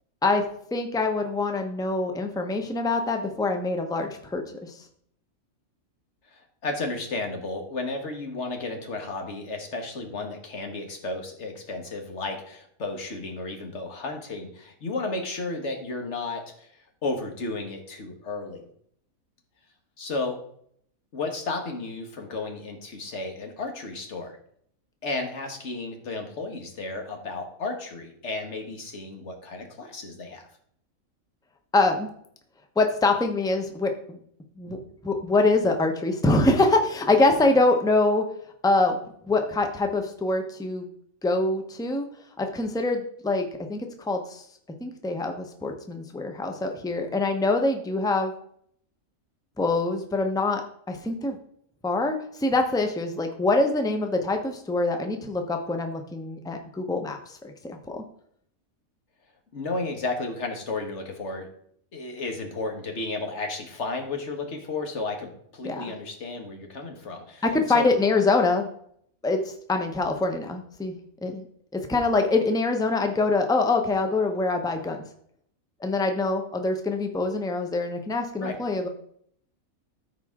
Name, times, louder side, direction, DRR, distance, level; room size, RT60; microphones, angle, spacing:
voice 1, 0.7-4.7 31.7-32.1 32.8-34.2 34.6-34.8 35.0-38.2 38.6-39.0 39.3-40.9 41.2-42.1 42.4-44.4 44.8-48.3 49.6-50.6 50.9-51.4 51.8-58.0 65.6-65.8 67.4-68.7 69.2-71.5 71.7-75.0 75.8-78.9, left 2 dB, 5° left, 5 dB, 0.7 m, -24 dB
voice 2, 6.3-16.7 17.0-18.7 20.0-20.4 21.1-24.4 25.0-30.5 59.5-61.5 61.9-67.9 78.4-78.6, left 3 dB, 55° left, 4 dB, 1.6 m, -33 dB
13.0 x 4.7 x 3.6 m, 0.66 s
omnidirectional pair, 1.5 m